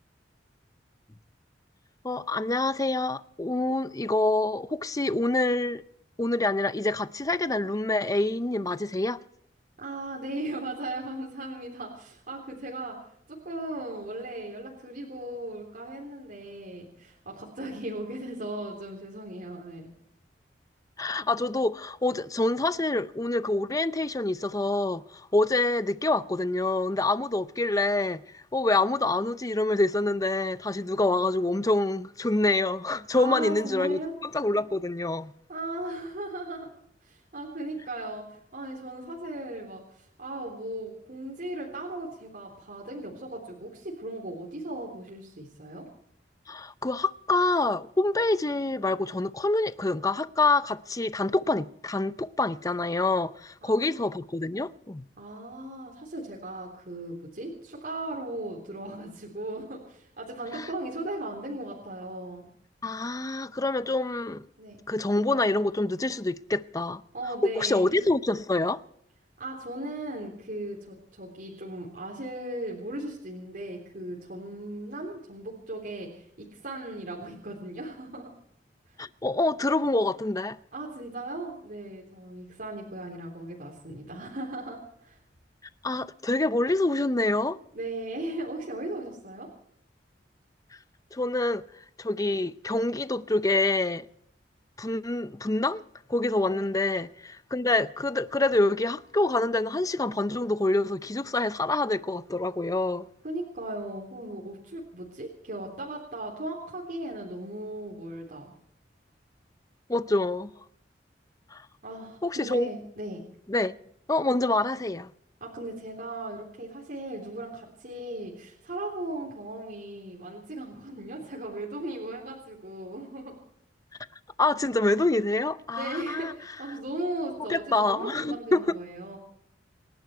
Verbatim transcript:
어, 안녕하세요. 오, 이거 혹시 오늘, 오늘이 아니라 이제 같이 살게 된 룸메 A님 맞으세요? 아, 네, 맞아요. 감사합니다. 아, 그 제가 조금 원래 연락 드리고 올까 했는데, 아, 갑자기 오게 돼서 좀 죄송해요. 네. 아, 저도 어제, 전 사실 오늘 그 오리엔테이션이 있어서 어제 늦게 왔거든요. 근데 아무도 없길래, 어, 왜 아무도 안 오지? 이러면서 있었는데 다시 누가 와가지고 엄청 좋네요. 저만 아, 있는 줄 알고 정말요? 깜짝 놀랐거든요. 아, 아, 그니까요. 아니, 저는 사실 막, 아, 뭐, 공지를 따로 제가 받은 게 없어가지고, 혹시 그런 거 어디서 보실 수 있어요? 그 학과 홈페이지 말고 저는 커뮤니, 그, 그러니까 학과 같이 단톡방, 있- 단톡방 있잖아요. 거기서 봤거든요. 아, 사실 제가 그 뭐지? 추가로 들어와가지고 아직 단톡방에 초대가 안 된 것 같아요. 아, 그러면 좀 네. 그 정보나 이런 거 좀 늦을 수도 있겠다. 어, 혹시 네. 어디서 오셨어요? 아, 저는 그 저 저기 좀 아실 모르실 수도 있는데 그 전남 전북 쪽에 익산이라고 있거든요. 어, 어, 들어본 것 같은데. 아, 진짜요? 네, 저는 익산이 고향이라 거기서 왔습니다. 아, 되게 멀리서 오셨네요. 네, 혹시 어디서 오셨어요? 저는 저기 경기도 쪽에 분, 분당? 거기서 왔는데, 근데 그, 그래도 여기 학교 가는 데는 한 시간 반 정도 걸려서 기숙사에 살아야 될 것 같더라고요. 그니까요. 어, 어쩔 뭐지? 이렇게 왔다 갔다 통학하기에는 너무 멀다. 맞죠? 아, 혹시 저, 근데, 네. 네. 어, 먼저 말하세요. 아, 근데 제가 이렇게 사실 누구랑 같이 살아본 경험이 많지가 않거든요. 제가 외동이고 해가지고. 아, 진짜 외동이세요? 아, 네. 아, 너무 진짜 어째 좋겠다. 너무 부담되는 거예요.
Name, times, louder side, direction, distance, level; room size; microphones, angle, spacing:
voice 1, 2.0-5.8 6.2-9.2 21.0-35.3 46.5-55.0 60.5-60.7 62.8-64.5 64.9-67.0 67.5-68.8 79.0-80.6 85.8-87.6 91.1-91.6 92.0-94.1 94.8-95.8 96.1-103.1 109.9-110.5 111.5-111.6 112.2-112.7 113.5-113.7 114.1-115.1 124.4-126.3 127.4-128.8, left 2 dB, 20° left, 0.6 m, -26 dB
voice 2, 9.8-13.0 13.3-19.9 33.1-34.2 35.5-36.7 37.0-45.9 53.6-54.1 55.2-62.5 64.6-64.8 67.1-68.0 69.4-76.2 76.6-78.3 80.7-85.2 87.7-89.5 96.4-96.7 103.2-108.5 111.8-113.2 115.4-123.3 125.7-129.2, right 1 dB, 50° right, 3.5 m, -37 dB
27.5 x 11.5 x 4.6 m
head